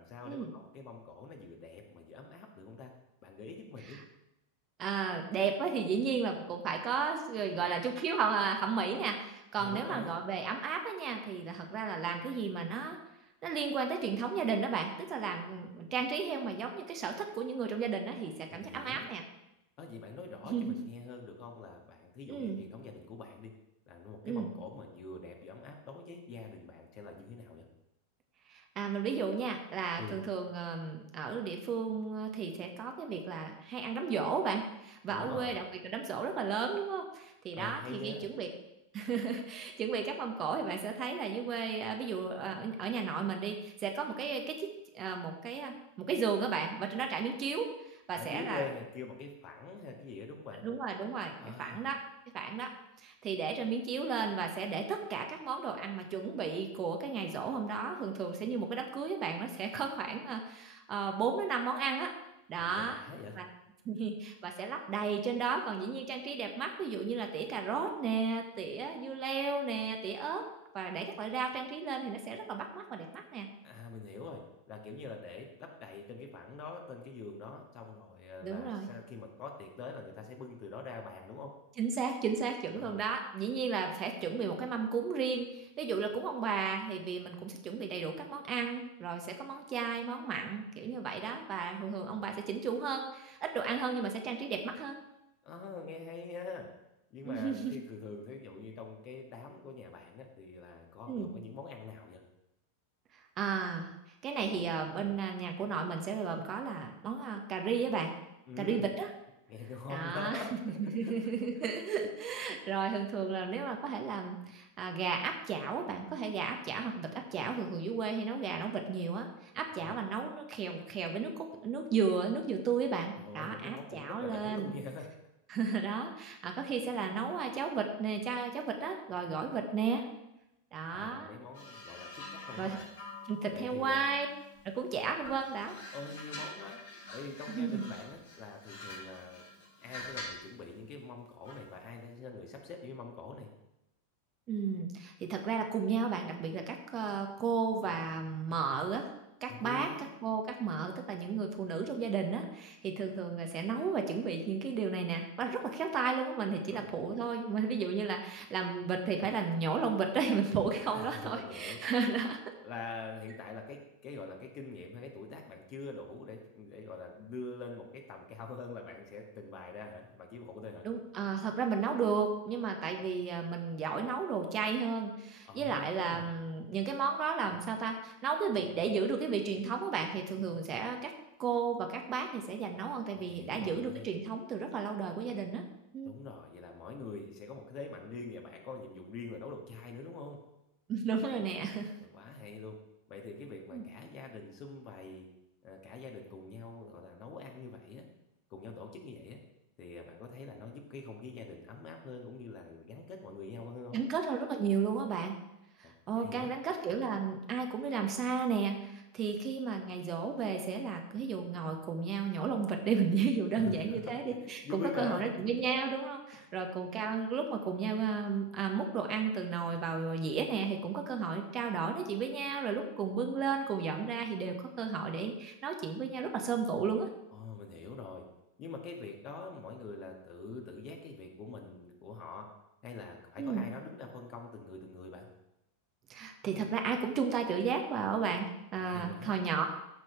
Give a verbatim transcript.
Làm sao để mà Ừm. có một cái mâm cổ nó vừa đẹp mà vừa ấm áp được hông ta? Bạn gợi ý giúp mình đi. À, đẹp á thì dĩ nhiên là cũng phải có s gọi là, chút xíu h thẩm mỹ nè, còn nếu Đúng mà rồi. gọi về ấm áp á nha, thì là thật ra là làm cái gì mà nó nó liên quan tới truyền thống gia đình á bạn, tức là làm, ừm, trang trí theo mà giống như cái sở thích của những người trong gia đình á thì sẽ cảm giác ấm áp Hiểu. nè. Ơ, vậy bạn nói rõ cho mình nghe hơn được hông? Là bạn thí dụ như truyền Ừm. thống gia đình của bạn đi, là nó một cái mâm Ừm. cổ mà vừa đẹp vừa ấm áp đối với gia đình bạn sẽ là như thế nào vậy? À, mình ví dụ nha, là thường Ừ. thường, ờm, ở địa phương, ơ, thì sẽ có cái việc là hay ăn đám giỗ á bạn, và Đúng ở quê đặc rồi. biệt là đám giỗ rất là lớn, đúng hông? Thì Ờ, đó, hay thì khi nha. chuẩn bị chuẩn bị các mâm cỗ thì bạn sẽ thấy là dưới quê, a, ví dụ, ờ, ở nhà nội mình đi, sẽ có một cái cái chiếc ờ, một cái, a, một cái giường á bạn, và trên đó trải miếng chiếu và Ở sẽ dưới quê là là kêu bằng cái phẳng hay cái gì đó, đúng hông bạn? Đúng rồi, đúng rồi, cái À. phản đó, cái phản đó. Thì để trên miếng chiếu lên và sẽ để tất cả các món đồ ăn mà chuẩn bị của cái ngày giỗ hôm đó, thường thường sẽ như một cái đám cưới á bạn, nó sẽ có khoảng, ờ, ờ, bốn đến năm món ăn á. Trời ơi, Đó, đã vậy! và và sẽ lắp đầy trên đó, còn dĩ nhiên trang trí đẹp mắt, ví dụ như là tỉa cà rốt nè, tỉa dưa leo nè, tỉa ớt và để các loại rau trang trí lên thì nó sẽ rất là bắt mắt và đẹp mắt nè. À, mình hiểu rồi, là, kiểu như là, để lấp đầy trên cái phản đó, trên cái giường đó, xong rồi, ờ, Đúng là rồi. sau khi mà có tiệc tới là người ta sẽ bưng từ đó ra bàn, đúng hông? Chính xác, chính xác, chuẩn luôn Ờ. đó. Dĩ nhiên là phải chuẩn bị một cái mâm cúng riêng, ví dụ là cúng ông bà thì vì mình cũng sẽ chuẩn bị đầy đủ các món ăn, rồi sẽ có món chay, món mặn, kiểu như vậy đó, và thường thường ông bà sẽ chỉnh chủ hơn, ít đồ ăn hơn nhưng mà sẽ trang trí đẹp mắt hơn. Ờ, nghe hay nha! Nhưng mà khi thường thường thí dụ như trong cái đám của nhà bạn á, thì là có gồm có Ừm. những món ăn nào vậy? À, cái này thì, ờ, bên, a, nhà của nội mình sẽ gồm có là món, a, cà ri á bạn, cà ri vịt Ừm, á. nghe ngon Đó. đó. Rồi thường thường là nếu mà có thể làm, à, gà áp chảo á bạn, có thể gà áp chảo hoặc vịt áp chảo, thường thường dưới quê hay nấu gà nấu vịt nhiều á, áp chảo và Ồ. nấu nước khèo khèo với nước cốt nước dừa á, nước dừa tươi á bạn, Ồ, đó, một cái áp món cũng chảo rất là đỉnh lên. luôn nha. Đó, à, có khi sẽ là nấu, a, cháo vịt nè, cha cháo vịt á, rồi gỏi vịt nè. Đó. À, mấy món, gọi là, xuất sắc luôn Rồi đó. thịt Vậy heo thì, à quay, rồi cuốn chả, vân vân, đó. Ôi, nhiều món quá! Vậy thì trong gia đình bạn á, là thường thường là ai sẽ là người chuẩn bị những cái mâm cỗ này và ai sẽ là người sắp xếp những cái mâm cỗ này? Ừm, thì thật ra là cùng nhau á bạn, đặc biệt là các, ơ, cô và mợ á, các bác, Ừm. các cô, các mợ, tức là những người phụ nữ trong gia đình á, thì thường thường là sẽ nấu và chuẩn bị những cái điều này nè, và rất là khéo tay luôn á, mình thì chỉ là phụ thôi. M ví dụ như là làm vịt thì phải là nhổ lông vịt á, thì mình phụ cái khâu đó À, thôi. mình hiểu. Đó. Là hiện tại là cái cái, gọi là, cái kinh nghiệm hay cái tuổi tác bạn chưa đủ để để, gọi là, đưa lên một cái tầm cao hơn là bạn sẽ trình bày ra hả? Bạn chỉ phụ thôi hả? Đúng, ờ, thật ra mình nấu được, nhưng mà tại vì, à, mình giỏi nấu đồ chay hơn, với lại là, Ồ! ừm, những cái món đó là, sao ta, nấu cái vị để giữ được cái vị truyền thống á bạn, thì thường thường sẽ các cô và các bác thì sẽ dành nấu hơn, tại Mình vì đã hiểu giữ được cái rồi. truyền thống từ rất là lâu đời của gia đình á. Ừm. Đúng rồi, vậy là mỗi người sẽ có một cái thế mạnh riêng và bạn có nhiệm vụ riêng là nấu đồ chay nữa, đúng hông? Đúng rồi nè. Ờ, quá hay luôn! Vậy thì cái việc mà Ừm. cả gia đình sum vầy, ờ, cả gia đình cùng nhau, gọi là, nấu ăn như vậy á, cùng nhau tổ chức như vậy á, thì, à, bạn có thấy là nó giúp cái không khí gia đình ấm áp hơn cũng như là gắn kết mọi người với nhau hơn hông? Gắn kết hơn rất là nhiều luôn á bạn. Ồ, Ờ, hay càng quá! gắn kết, kiểu là, ai cũng đi làm xa nè, thì khi mà ngày giỗ về sẽ là thí dụ ngồi cùng nhau nhổ lông vịt đi, mình ví dụ đơn giản như thế đi, cũng có Vui cơ hội mà. nói chuyện với nhau, đúng hông? Rồi cùng cao lúc mà cùng nhau, a, à, múc đồ ăn từ nồi vào dĩa nè, thì cũng có cơ hội trao đổi nói chuyện với nhau, rồi lúc cùng bưng lên, cùng dọn ra thì đều có cơ hội để nói chuyện với nhau rất là xôm tụ luôn á. Ồ, mình hiểu rồi. Nhưng mà cái việc đó mỗi người là tự tự giác cái việc của mình của họ, hay là phải có ai Ừm. đó đứng ra phân công từng người, từng người bạn? Thì thật ra ai cũng chung tay tự giác vào á bạn, Hay à, quá! hồi nhỏ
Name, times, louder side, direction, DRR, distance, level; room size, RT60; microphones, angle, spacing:
voice 1, 0.0-2.9 3.2-4.0 9.6-10.1 18.5-19.1 19.8-23.5 23.9-27.7 30.0-30.2 35.1-35.6 37.5-38.3 48.1-50.6 51.4-51.9 62.6-63.4 73.6-74.4 74.7-75.5 75.8-81.5 82.8-82.9 92.1-92.2 95.4-96.7 97.1-102.2 108.5-108.9 109.5-111.3 119.8-120.0 123.2-125.1 130.9-132.8 133.5-134.0 135.9-136.8 137.1-139.4 139.8-143.5 149.5-150.1 156.7-156.9 160.9-161.8 162.6-170.9 175.5-176.3 183.1-184.1 186.1-190.4 192.0-192.8 193.1-195.3 195.6-198.1 198.5-199.4 199.8-204.0 205.8-206.5 213.6-215.2 216.3-216.5 227.3-228.2 228.6-232.5 232.8-235.3 238.8-239.4, left 4 dB, 40° left, 3 dB, 1.8 m, -45 dB
voice 2, 4.8-13.0 13.4-19.2 20.4-20.8 22.3-22.6 24.2-24.5 28.7-38.5 38.9-44.7 44.9-48.6 50.6-52.0 52.3-52.7 53.0-62.1 62.5-63.0 63.4-63.5 63.8-70.4 70.7-73.5 78.4-78.9 81.8-85.5 85.8-95.0 97.2-97.7 101.1-101.3 103.4-103.9 104.2-108.1 108.6-109.1 109.9-110.4 110.8-121.3 121.6-124.7 125.5-130.0 130.7-131.3 132.6-132.8 133.3-134.3 134.6-135.7 137.5-137.8 144.5-149.1 149.4-149.9 150.2-162.4 170.8-181.1 181.4-185.6 185.9-186.1 190.9-191.9 193.7-193.8 203.9-205.4 205.8-227.1 233.4-233.6 236.1-239.6, right 6 dB, 30° right, 4 dB, 1.3 m, -34 dB
sound 1, 131.5-134.8 135.2-140.5 141.4-141.7, left 2 dB, 60° left, 3.0 m, -47 dB
14.5 x 6.1 x 3.3 m, 0.86 s
figure-of-eight pair, 90°, 0 cm